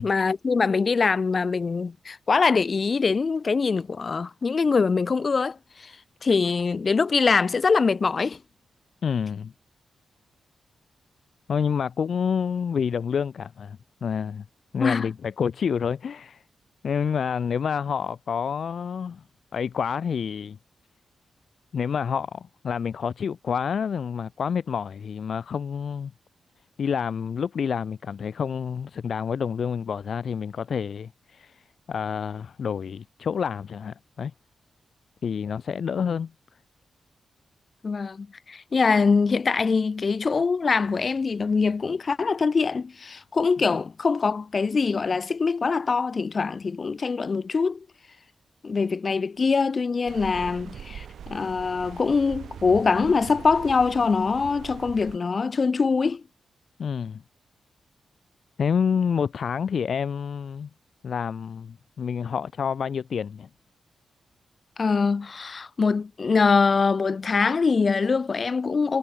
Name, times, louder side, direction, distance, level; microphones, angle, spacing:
voice 1, 0.0-5.9 6.2-8.4 14.8-15.1 37.8-47.8 48.6-56.2 64.8-69.0, left 4 dB, 35° left, 3.2 m, -23 dB
voice 2, 9.0-9.5 11.5-14.4 14.7-16.4 16.8-19.2 19.5-20.6 21.7-26.1 26.8-34.3 35.2-36.3 56.8-57.2 58.6-60.7 61.0-63.5, left 7 dB, 55° left, 5.6 m, -28 dB
sound 1, 50.1-55.2, right 8 dB, 75° right, 5.3 m, -41 dB
wide cardioid pair, 160°, 0 cm